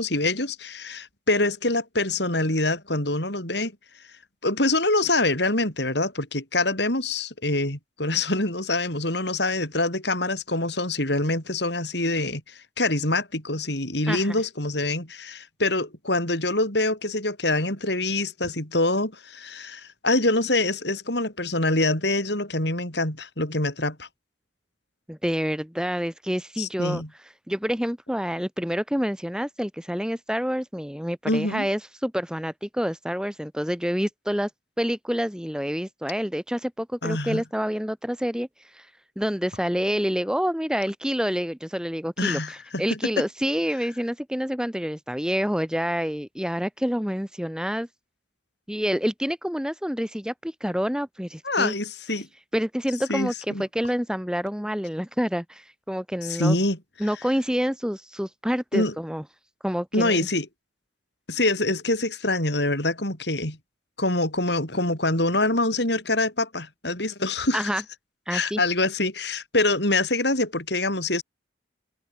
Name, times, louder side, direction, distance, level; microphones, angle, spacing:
voice 1, 0.0-3.7 4.4-24.1 26.6-27.1 31.3-31.7 37.0-37.4 42.2-43.0 51.4-52.3 53.1-53.6 56.2-56.8 58.7-58.9 59.9-60.5 61.3-63.6 64.0-67.7 68.3-71.2, left 2 dB, 65° left, 7.0 m, -25 dB
voice 2, 25.1-27.0 27.5-34.5 34.8-38.5 38.7-38.9 39.2-47.9 48.7-51.7 52.5-53.3 53.6-56.6 57.0-59.2 59.6-60.3 67.5-67.8 68.3-68.6, equal, 5° right, 1.5 m, -27 dB
head